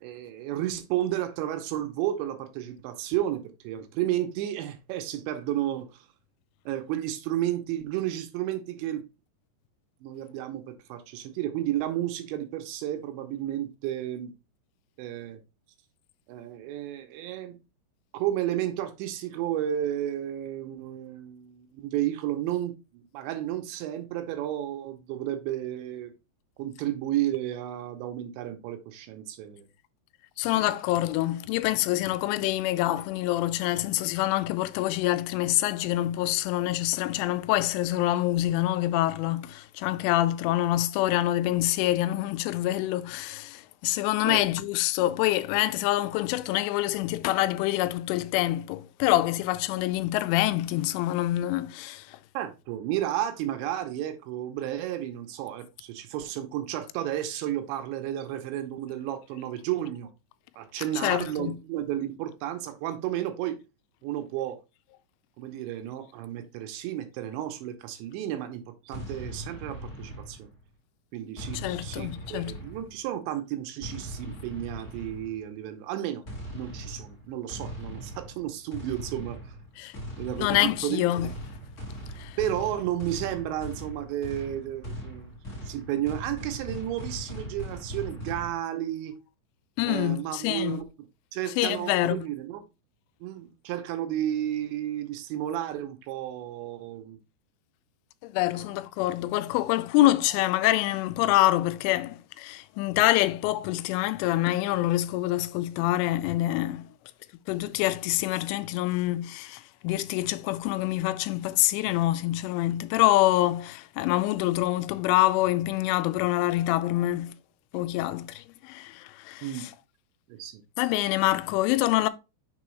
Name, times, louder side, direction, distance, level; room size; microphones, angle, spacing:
voice 1, 0.0-6.1 6.7-9.0 10.0-14.3 15.0-15.4 16.3-17.6 18.1-26.1 26.6-29.7 30.5-30.7 44.3-44.4 52.3-60.1 60.6-63.6 64.0-64.6 65.4-70.5 71.1-76.2 76.5-79.6 80.2-81.1 82.4-85.3 85.6-89.2 89.8-90.8 91.3-92.6 93.2-97.2 98.6-98.7 100.0-100.1 119.4-119.7 120.3-120.6, right 12 dB, 80° right, 2.8 m, -32 dB
voice 2, 30.4-52.2 61.0-61.6 71.5-72.5 79.8-79.9 80.4-81.3 82.2-82.4 89.8-90.8 91.6-92.3 98.2-106.9 107.5-117.3 117.7-119.7 120.8-122.1, left 16 dB, 90° left, 3.0 m, -26 dB
trailer movie, 68.9-70.7 71.4-73.1 73.8-75.4 76.2-88.5, equal, 60° left, 0.9 m, -40 dB
6.8 x 4.7 x 3.1 m
omnidirectional pair, 5.5 m